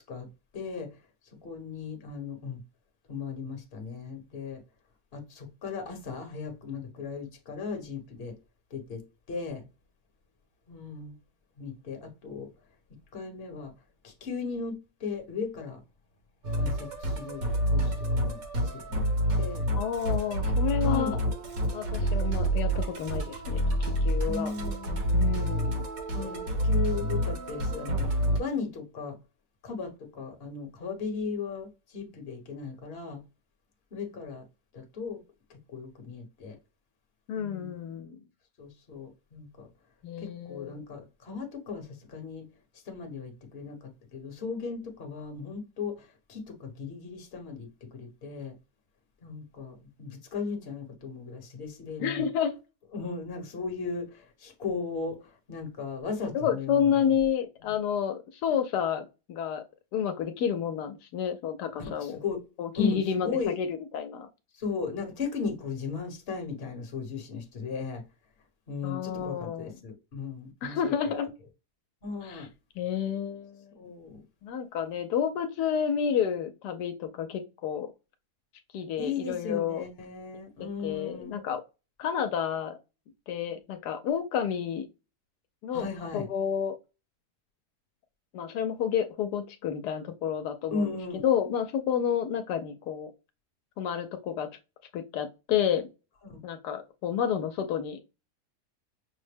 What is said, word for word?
があって、そこにあの、うん、泊まりましたね。で、あそっから朝早く、まだ暗いうちからジープで出てって、うん、見て、あといっかいめは気球に乗って上から観察するコースとかもしてて、ああ、それは私はまやったことないですね、気球は。うん、気球良かったです。あのワニとかカバとか、あの川べりはジープで行けないから、上からだと結構よく見えて、うん、そうそう、なんか結構なんか川とかはさすがに下までは行ってくれなかったけど、草原とかは本当木とかギリギリ下まで行ってくれて、なんかぶつかるんじゃないかと思うぐらいスレスレに、うん、なんかそういう飛行をなんかわざとすごい、そんなに、あの、操作がうまくできるもんなんですね。その高さをギリギリまで下げるみたいな。そう、なんかテクニックを自慢したいみたいな操縦士の人で、うん、ちょっと怖かったです。うん、面白かったけど。はい。へえ。そう。なんかね、動物見る旅とか結構好きでいいろですいよろね。う行ってて、なんん。かカナダってなんか狼の保はいはい。護、まあそれも保護、保護地区みたいなところだとう思うんですんうん。けど、まあそこの中にこう泊まるとこがつ作ってあって、うんなんかこう窓の外に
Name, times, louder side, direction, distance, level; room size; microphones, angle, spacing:
voice 1, 0.5-0.9 1.4-2.6 3.1-4.6 5.1-8.3 8.7-9.0 9.3-9.6 10.7-11.1 11.6-12.5 13.1-13.7 14.0-15.8 16.5-19.6 20.8-21.2 24.3-25.1 26.1-28.1 28.4-29.2 29.6-33.2 33.9-34.4 34.7-35.2 35.5-36.6 37.3-37.8 38.6-39.7 40.2-42.4 42.9-48.6 49.2-52.3 52.9-57.1 57.6-57.7 62.0-62.4 62.7-63.6 64.5-68.0 68.7-70.9 72.0-72.5 73.8-74.2 79.0-81.4 85.7-86.3 90.7-91.2 96.2-96.4, left 5 dB, 40° left, 1.2 m, -36 dB
Musical instrument, 16.4-28.4, equal, 60° right, 1.5 m, -28 dB
voice 2, 19.8-21.2 21.7-24.5 25.1-25.9 37.3-38.2 40.0-40.8 52.0-52.6 56.3-59.6 59.9-62.2 62.6-64.3 68.8-69.8 70.6-71.3 72.2-72.5 72.8-73.7 74.4-77.9 78.7-79.8 80.8-81.6 82.0-82.8 83.3-84.9 85.6-85.9 86.1-86.7 88.3-90.9 91.2-93.1 93.8-94.5 94.9-95.8 96.4-98.0, left 8 dB, 80° left, 1.1 m, -30 dB
5.8 x 2.1 x 3.3 m
omnidirectional pair, 1.7 m